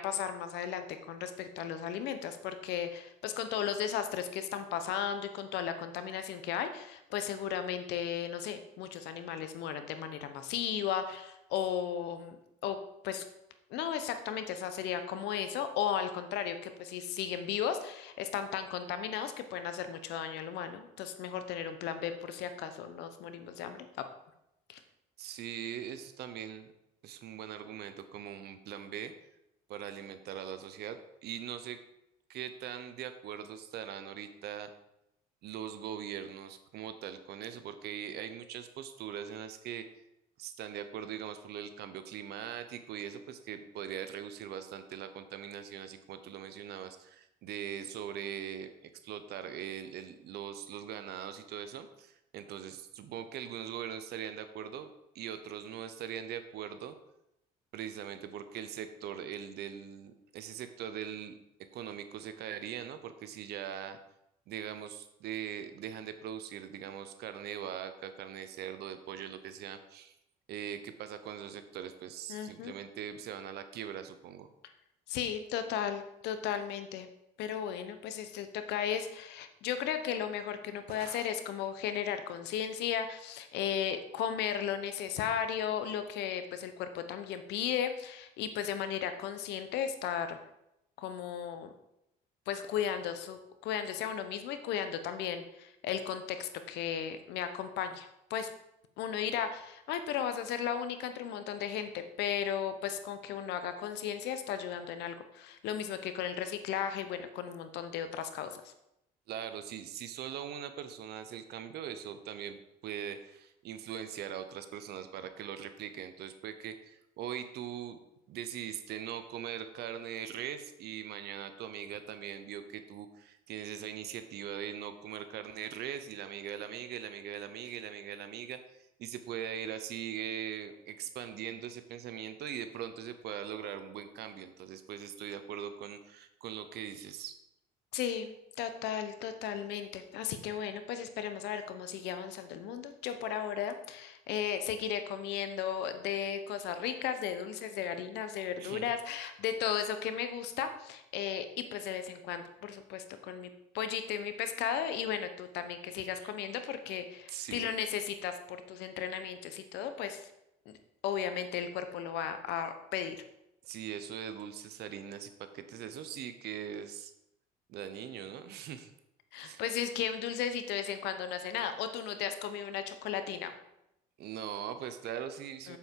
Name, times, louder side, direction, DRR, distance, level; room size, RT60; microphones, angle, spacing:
voice 1, 0.0-12.4 12.6-12.8 13.0-13.2 13.7-24.0 24.7-24.8 72.3-72.7 75.1-77.1 77.4-90.4 91.0-91.7 92.5-98.5 99.0-108.7 137.9-160.3 160.7-160.8 161.0-163.2 169.3-173.5 175.7-175.8, left 9 dB, 85° left, 9 dB, 1.0 m, -35 dB
voice 2, 25.2-26.7 27.0-29.1 29.7-31.8 32.3-34.7 35.4-39.9 40.4-48.7 49.0-54.9 55.1-57.0 57.7-61.4 61.7-64.0 64.5-70.1 70.5-74.5 80.9-81.3 109.3-112.6 112.8-118.0 118.3-128.6 129.0-137.3 148.6-148.9 156.2-156.3 157.3-157.7 163.6-167.1 167.7-168.9 169.4-169.6 174.2-175.8, right 9 dB, 75° right, 10 dB, 0.9 m, -41 dB
7.5 x 7.1 x 4.7 m, 0.84 s
cardioid pair, 110°, 17 cm